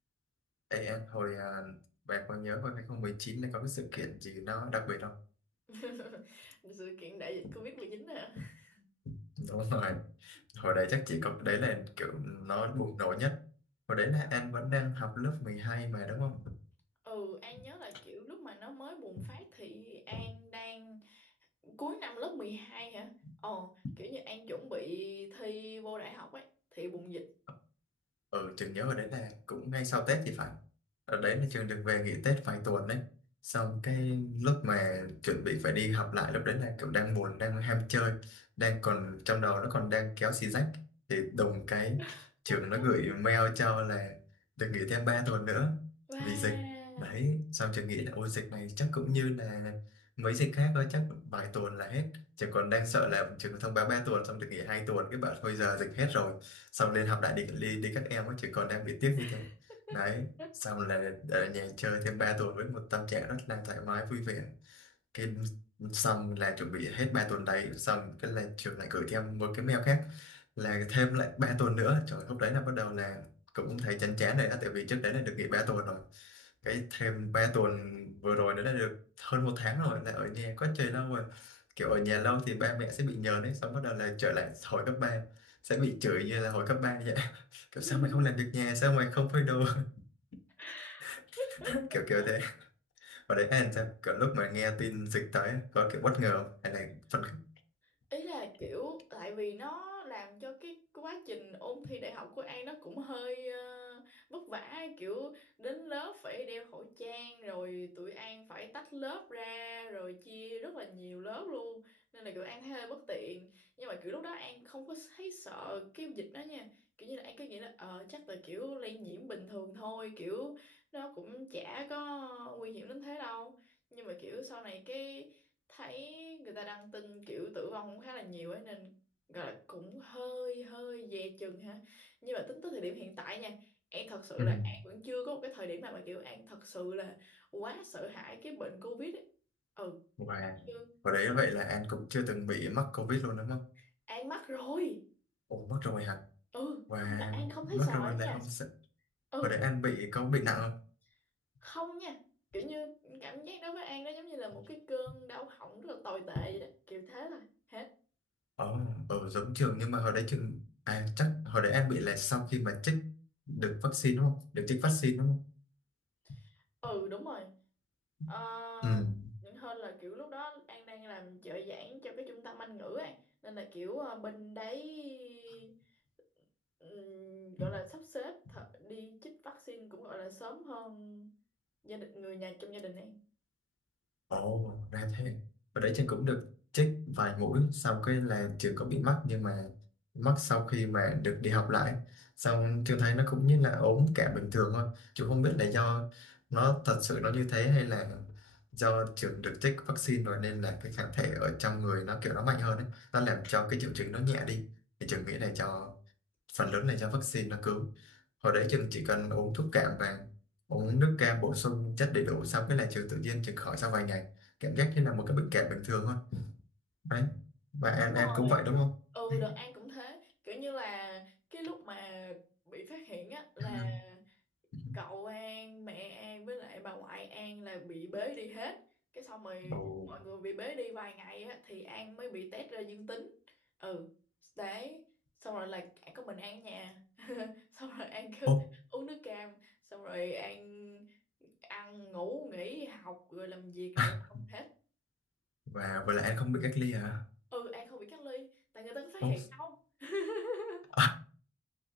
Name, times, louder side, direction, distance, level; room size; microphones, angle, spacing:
voice 1, 0.7-1.8 2.1-5.1 9.1-13.4 13.9-16.4 19.2-19.3 20.1-20.2 28.3-30.6 31.1-33.0 33.4-40.7 41.1-42.0 42.5-44.2 44.6-45.8 46.2-46.5 47.0-49.7 50.2-52.1 52.4-59.4 59.9-60.3 60.6-64.9 65.1-65.5 65.8-73.3 73.5-78.9 79.2-85.2 85.6-89.9 91.0-91.2 91.7-92.5 93.0-97.4 134.4-134.7 140.2-140.7 141.0-143.6 145.5-146.2 146.9-147.4 147.7-148.5 149.4-150.7 158.6-160.6 160.9-163.0 163.5-165.4 168.2-168.3 168.8-169.1 177.6-177.7 184.3-185.4 185.7-186.4 186.7-189.7 190.1-198.3 198.7-204.6 205.0-205.9 206.5-208.2 208.4-210.3 210.7-214.2 214.6-216.5 217.0-217.4 217.7-218.9 219.3-219.4 223.6-223.9 224.7-225.0 229.6-230.1 238.5-238.6 244.0-244.1 245.7-247.2 249.2-249.4 251.0-251.1, left 4 dB, 85° left, 0.4 m, -32 dB
voice 2, 5.7-8.8 17.0-21.3 21.6-23.1 23.4-23.7 24.0-26.4 26.7-27.3 42.0-42.6 46.1-47.2 59.2-59.5 59.9-60.0 60.4-60.5 87.8-88.3 90.6-91.1 91.4-92.3 98.1-125.4 125.7-128.9 129.3-139.2 139.8-140.0 140.7-140.9 143.8-145.0 146.5-148.4 149.3-149.6 151.6-152.2 152.5-157.4 157.7-157.9 166.2-166.5 166.8-167.5 168.3-169.0 169.4-173.2 173.4-175.7 176.8-181.3 181.8-183.2 218.1-218.6 219.1-222.4 222.7-224.3 224.9-228.8 229.1-229.8 230.1-233.3 233.8-234.1 234.6-235.0 235.4-238.5 238.9-244.1 244.5-244.7 247.5-248.5 248.7-250.9, left 1 dB, 10° left, 0.5 m, -44 dB
3.1 x 2.5 x 2.5 m
head